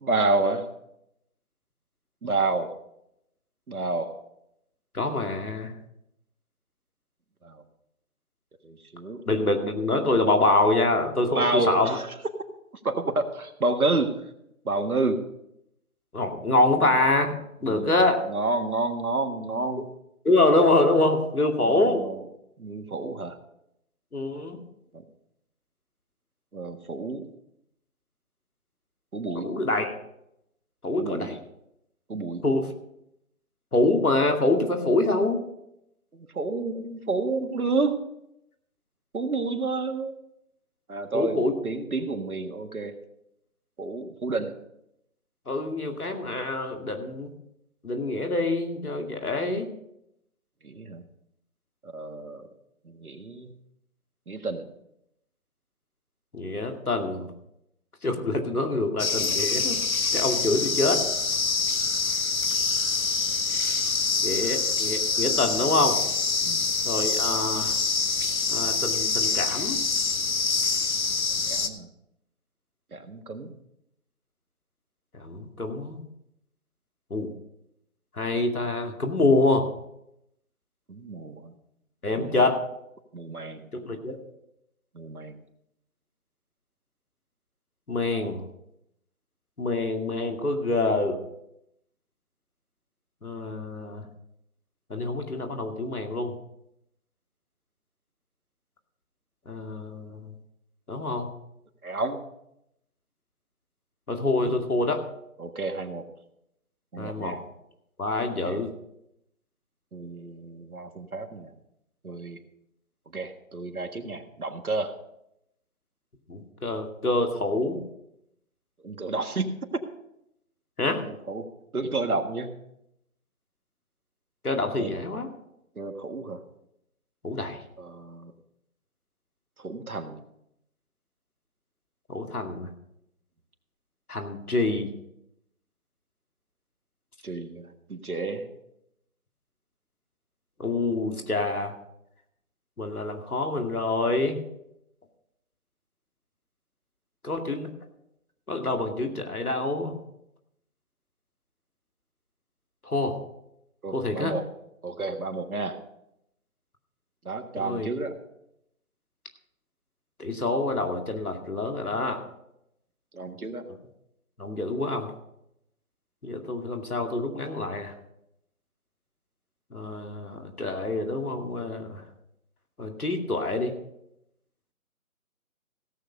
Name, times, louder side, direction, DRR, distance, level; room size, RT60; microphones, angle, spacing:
voice 1, 0.0-0.7 2.2-2.7 3.7-4.1 7.4-7.6 8.6-9.2 11.3-12.1 12.8-14.2 14.7-15.3 17.6-17.9 18.3-19.9 21.7-22.2 22.6-23.4 24.5-24.6 24.9-25.0 26.5-27.2 29.1-29.5 31.0-31.3 32.1-32.4 36.1-38.0 39.1-40.1 40.9-41.4 41.6-42.9 43.8-44.5 50.6-51.0 51.8-52.5 52.9-53.5 54.3-54.7 66.4-66.7 71.3-71.9 72.9-73.5 80.9-81.5 82.1-82.5 83.1-83.6 84.9-85.4 101.8-102.2 104.4-104.6 105.4-106.0 106.9-107.4 108.3-108.6 109.9-111.5 112.0-112.4 113.1-114.9 118.8-119.6 121.0-121.5 121.7-122.5 124.8-124.9 125.8-126.4 127.8-128.3 129.6-130.2 137.2-138.5 153.8-154.5 154.8-155.8 157.3-158.2 163.1-163.6, right 3 dB, 80° right, 5 dB, 1.7 m, -30 dB
voice 2, 4.9-5.7 9.3-12.0 16.1-18.2 20.2-22.0 24.1-24.6 29.3-29.9 30.8-31.4 32.4-32.7 33.7-35.4 41.1-41.5 45.5-47.3 47.8-49.7 56.3-57.3 58.0-59.8 60.1-61.0 64.2-66.0 66.9-67.8 68.5-69.8 75.1-76.0 77.1-77.3 78.2-79.7 82.0-82.6 83.7-84.2 87.9-88.4 89.6-91.2 93.2-94.0 94.9-96.4 99.5-100.3 100.9-101.3 104.1-105.0 107.0-107.4 108.0-108.7 116.3-117.8 120.8-121.0 124.4-125.3 127.2-127.6 132.1-132.7 134.1-134.9 140.6-141.7 142.8-144.4 147.2-147.7 148.5-150.0 152.8-153.2 153.9-154.4 157.6-157.9 160.2-162.2 164.4-165.1 166.2-167.9 169.7-172.0 172.8-173.7, left 2 dB, 90° left, 4 dB, 2.5 m, -26 dB
sound 1, 59.0-71.7, left 4 dB, 70° left, 1.2 m, -26 dB
17.0 x 6.9 x 5.2 m, 0.81 s
figure-of-eight pair, 170°, 43 cm